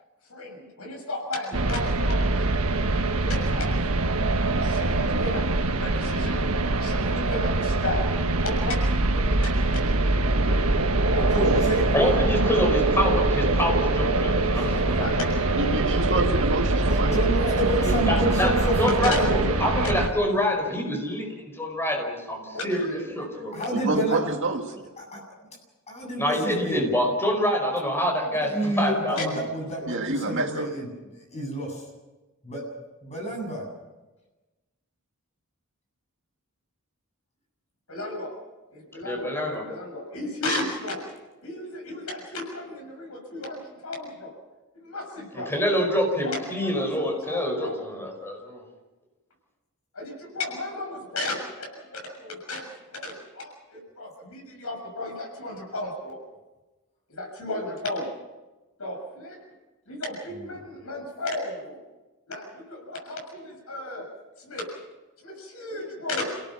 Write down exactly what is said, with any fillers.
Friend, when you stop back, just because of his power, his power is you need to go through the motions. That's, that's John Ryder. I remember that John Ryder, he was licking John Ryder with some serious drugs. He broke his nose. No, he did, he did, but John Ryder, I don't know how that guy survived that one. Yeah, he was a mess up. He's lost. But Belanga. Belanga. Yeah, Belanga. He's huge. He was actually in the ring with two hundred pounds, bro. Massive. Canelo dropped him clean as well. Canelo dropped him on that first. And he took one. My mum was immediately after, bro, he's like two hundred pounds, bro. He's like two hundred pounds. So, these are big men, man's fair. Like, look at what, how tall is uh, Smith? Smith's huge, bro.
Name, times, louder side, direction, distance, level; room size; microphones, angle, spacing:
voice 1, 0.3-2.7 3.2-5.5 5.8-6.4 6.7-8.1 8.4-10.7 11.0-11.5 12.0-12.1 14.9-15.8 17.0-17.2 18.1-18.3 19.0-19.3 19.8-19.9 22.5-24.0 29.1-29.3 29.7-29.9 37.9-38.4 38.7-41.1 41.4-44.3 44.8-45.5 46.2-47.7 49.9-56.2 57.1-58.1 58.8-59.4 59.9-61.8 62.3-64.1 64.4-64.7 65.2-66.3, left 2 dB, 80° left, 6.6 m, -35 dB
sound 1, 1.5-20.1, right 2 dB, 80° right, 1.5 m, -23 dB
voice 2, 11.3-11.8 14.4-15.1 16.9-19.3 23.5-24.2 25.0-25.2 25.9-26.9 28.4-30.9 31.3-31.9 32.4-32.6 33.0-33.7, right 1 dB, 30° left, 7.9 m, -29 dB
voice 3, 11.9-15.1 17.8-18.5 18.8-23.5 26.2-29.3 39.0-39.6 45.3-48.6, equal, 10° left, 5.2 m, -26 dB
voice 4, 15.6-17.1 17.7-18.4 23.7-24.8 29.9-30.7, right 2 dB, 60° right, 2.0 m, -28 dB
30.0 x 18.0 x 6.0 m
head